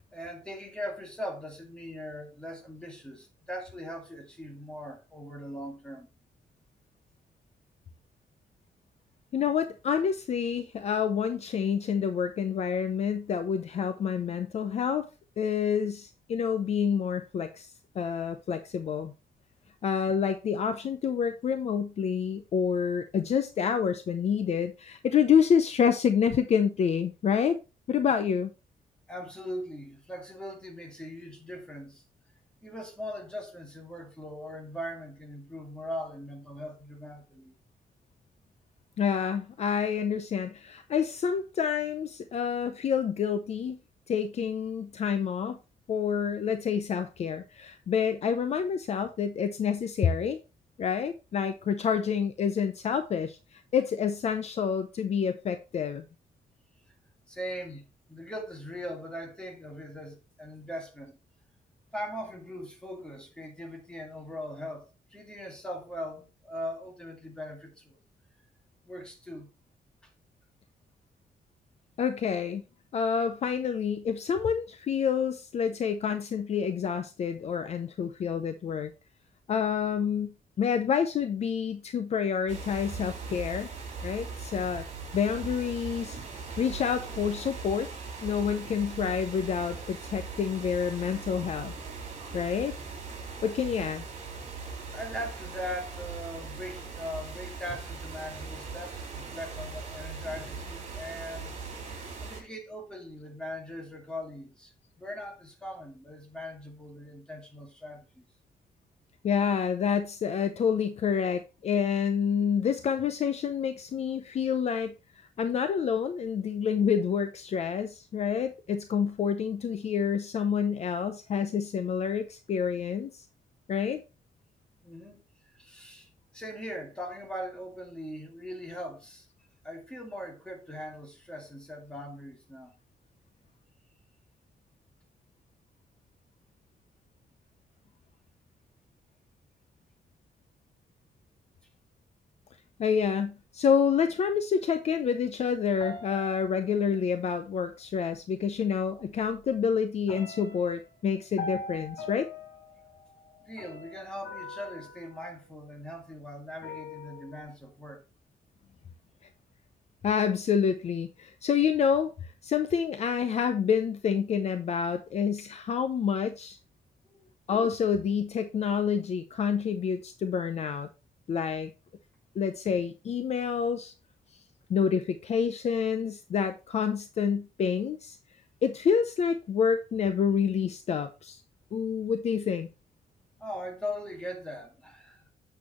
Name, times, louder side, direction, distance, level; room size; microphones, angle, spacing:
voice 1, 0.1-6.1 29.1-32.0 32.6-37.5 57.3-57.8 58.1-61.2 61.9-68.0 68.8-69.5 94.9-101.5 102.2-108.2 124.8-125.2 125.5-129.3 129.6-132.7 153.4-158.0 167.1-167.2 183.4-185.3, equal, 5° left, 2.1 m, -40 dB
voice 2, 9.3-15.1 15.4-17.7 17.9-19.1 19.8-27.6 27.9-28.5 39.0-43.8 44.1-45.6 45.9-50.4 50.8-56.0 72.0-72.6 72.9-78.9 79.5-83.7 84.0-84.8 85.1-87.9 88.2-91.7 92.3-92.8 93.4-94.0 109.2-114.9 115.4-123.2 123.7-124.0 142.8-152.3 160.0-166.6 167.5-170.9 171.3-171.7 172.4-173.9 174.7-178.2 178.6-181.4 181.7-182.7, left 7 dB, 45° left, 0.6 m, -28 dB
sound 1, 82.5-102.4, right 4 dB, 55° right, 3.6 m, -40 dB
sound 2, 145.8-147.3 148.4-148.5 149.0-149.6 150.1-156.0 156.6-157.4, left 3 dB, 80° left, 3.9 m, -42 dB
8.4 x 6.7 x 3.1 m
wide cardioid pair, 170°, 15 cm